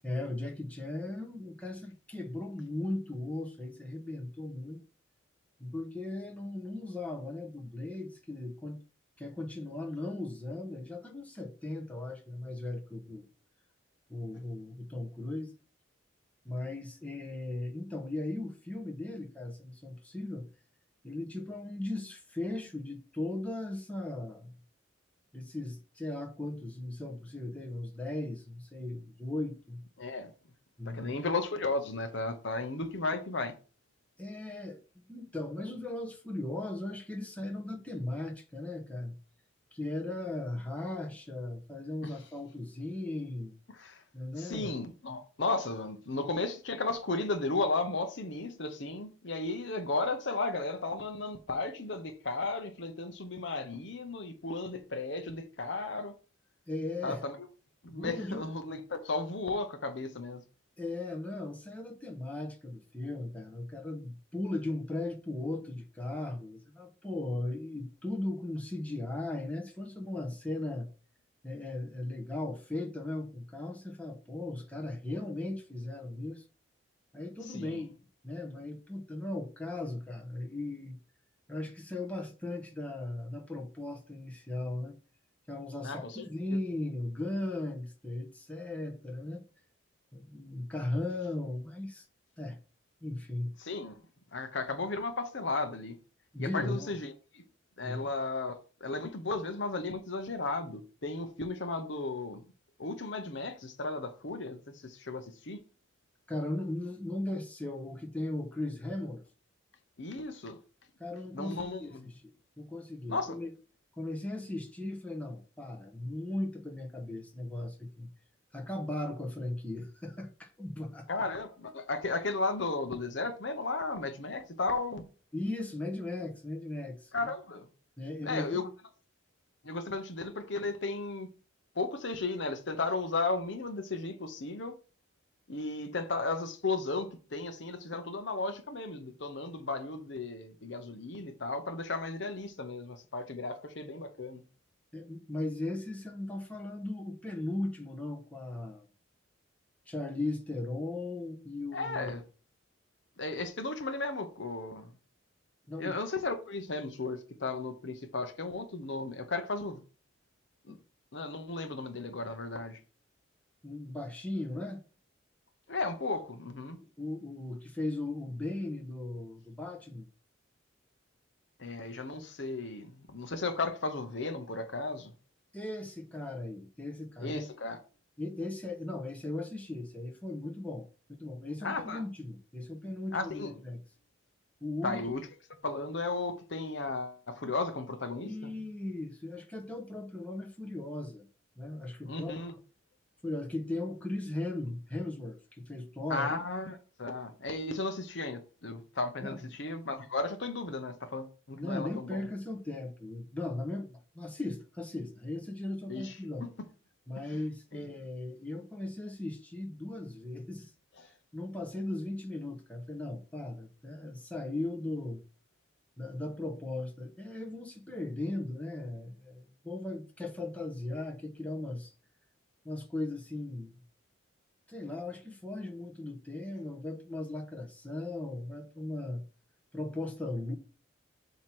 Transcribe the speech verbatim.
É, o Jackie Chan, o cara se quebrou muito o osso aí, se arrebentou muito, porque não, não usava, né? Dublê, diz que ele con- quer continuar não usando, ele já tá com setenta, eu acho, que ele é mais velho que o, o, o, o Tom Cruise. Mas, é, então, e aí o filme dele, cara, essa Missão Impossível, ele tipo é um desfecho de toda essa, esses, sei lá quantos Missão Impossível teve, uns dez, não sei, uns oito. É, tá que nem Velozes e Furiosos, né? Tá, tá indo que vai, que vai. É, então, mas o Velozes e Furiosos, eu acho que eles saíram da temática, né, cara? Que era racha, fazer uns assaltozinhos, né? Sim, no- nossa, no começo tinha aquelas corridas de rua lá, mó sinistra, assim, e aí agora, sei lá, a galera tá lá na, na Antártida de carro, enfrentando submarino e pulando de prédio de carro. Tá, tá É, meio. muito de. O pessoal voou com a cabeça mesmo. É, não, saiu da temática do filme, cara. O cara pula de um prédio pro outro de carro. Você fala, pô, e tudo com C G I, né? Se fosse uma cena é, é- é legal, feita mesmo com carro, você fala, pô, os caras realmente fizeram isso. Aí tudo Sim. bem, né? Mas, puta, não é o caso, cara. E eu acho que saiu bastante da, da proposta inicial, né? Que é uns Ah, com certeza. assaltozinhos, gangster, etc, né? Um carrão, mas, é, enfim, Sim, a- acabou virando uma pastelada ali. E a parte do virou, C G I, né? ela, ela é muito boa às vezes, mas ali é muito exagerado. Tem um filme chamado O Último Mad Max, Estrada da Fúria, não sei se você chegou a assistir. Cara, não, não não desceu. O que tem o Chris Hemsworth, Isso, cara, eu não não, consegui não, assistir. Não consegui. Eu nossa, come- comecei a assistir e falei, não, para, muito pra minha cabeça esse negócio aqui. Acabaram com a franquia. Acabaram. caramba, aque- aquele lá do, do deserto mesmo, lá, Mad Max e tal, Isso, Mad Max, Mad Max. caramba. É, É, mas eu, eu gostei bastante dele porque ele tem pouco C G I, né? Eles tentaram usar o mínimo de C G I possível. E tentar as explosão que tem, assim, eles fizeram tudo analógica mesmo, detonando barril de, de gasolina e tal, para deixar mais realista mesmo. Essa parte gráfica eu achei bem bacana. mas esse você não está falando o penúltimo, não, com a Charlize Theron e o. É, é, esse penúltimo ali mesmo. o- Não, eu, eu não sei se era o Chris Hemsworth que tava no principal, acho que é um outro nome. É o cara que faz o. Não, não lembro o nome dele agora, na verdade. um baixinho, né? É, um pouco. Uhum. O, o que fez o, o Bane do, do Batman. É, aí já não sei. Não sei se é o cara que faz o Venom, por acaso. Esse cara aí, esse cara. Esse cara. E- Esse é, não, esse aí eu assisti, esse aí foi muito bom, muito bom. Esse é o Ah, tá. penúltimo, esse é o Ah, penúltimo do Mad sim. Max. O Tá, e o último, último que você tá falando é o que tem a, a Furiosa como protagonista? isso, eu acho que até o próprio nome é Furiosa, né? Acho que o próprio Uhum. Furiosa, que tem o Chris Hem- Hemsworth, que fez o Thor, né? Ah, tá. É, isso eu não assisti ainda. Eu tava pensando em Não, assistir, mas agora eu já tô em dúvida, né? Você tá falando que não é não, lá nem tão bom. perca seu tempo. Não, na minha, assista, assista, aí você tira a sua Ixi. conclusão. Mas é, eu comecei a assistir duas vezes, não passei dos vinte minutos, cara. Falei, não, para, é, saiu do, da, da proposta. É, vão se perdendo, né? O povo vai- quer fantasiar, quer criar umas, umas coisas assim, sei lá, eu acho que foge muito do tema, vai para umas lacração, vai para uma proposta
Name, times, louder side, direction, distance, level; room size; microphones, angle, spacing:
voice 1, 0.0-4.8 5.6-8.8 9.2-13.3 14.1-15.5 16.4-20.5 21.0-24.5 25.3-29.8 30.8-31.2 34.2-39.2 39.7-43.6 44.1-44.7 56.7-57.2 57.9-58.5 60.8-70.9 71.4-76.4 77.1-77.9 78.2-81.0 81.5-85.0 85.5-89.4 90.1-92.1 92.4-92.6 93.0-93.6 96.3-96.9 97.8-98.0 106.3-109.2 111.0-113.5 114.0-118.1 118.5-121.1 125.3-127.3 128.0-128.7 144.9-148.9 149.9-152.2 155.7-156.0 160.7-160.8 163.6-164.8 166.8-170.1 175.5-177.4 178.2-183.8 184.6-185.0 188.2-191.3 191.6-192.6 193.2-196.4 199.2-199.4 201.6-206.5 207.1-210.7 211.0-215.2 216.0-221.9 222.6-223.7 224.7-229.3 229.7-230.5, left 2 dB, 5° left, 1.1 m, -37 dB
voice 2, 30.0-30.3 30.9-33.5 42.0-42.2 43.7-44.0 44.4-56.1 57.0-57.4 57.8-60.4 77.5-77.8 85.8-86.2 93.6-94.0 94.3-96.0 96.4-97.4 97.8-102.4 102.8-105.6 110.0-110.6 111.3-112.1 113.1-113.4 121.1-125.1 127.1-127.7 128.2-128.7 129.6-131.3 131.8-134.7 135.5-144.4 151.7-152.2 153.2-154.9 155.8-159.8 160.7-160.8 161.1-162.8 165.7-166.8 171.6-175.1 177.2-177.8 181.6-182.0 183.1-183.5 184.8-185.2 185.6-188.5 192.1-192.5 196.1-202.3 205.9-206.5 207.7-207.8 211.0-211.1, left 3 dB, 60° left, 0.8 m, -35 dB
7.6 x 3.0 x 6.0 m
head